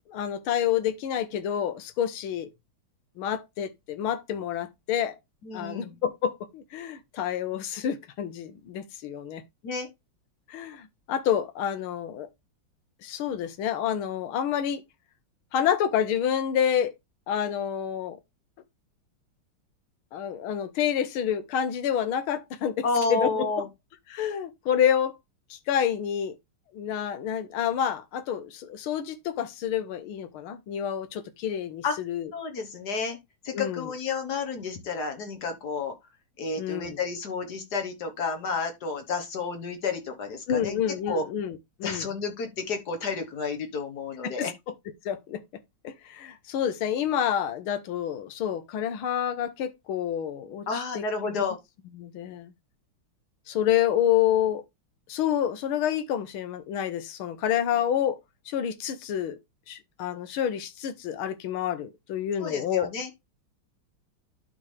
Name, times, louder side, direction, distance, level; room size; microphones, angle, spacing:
voice 1, 0.1-2.5 3.2-5.1 5.5-9.4 10.5-12.3 13.0-14.8 15.5-16.9 17.3-18.2 20.1-23.5 24.1-25.1 25.5-26.3 26.7-32.3 33.5-33.9 36.6-37.0 40.5-42.1 44.2-44.5 45.0-45.4 45.8-51.5 52.0-52.5 53.5-54.6 55.1-58.2 58.5-59.4 59.7-62.9, left 9 dB, 90° left, 1.7 m, -28 dB
voice 2, 5.4-5.9 9.6-9.9 22.8-23.7 31.8-32.0 32.3-33.2 33.4-35.9 36.4-40.7 41.1-41.2 41.8-44.5 50.7-51.6 62.4-63.1, left 4 dB, 55° left, 1.7 m, -31 dB
11.5 x 3.9 x 3.2 m
omnidirectional pair, 2.3 m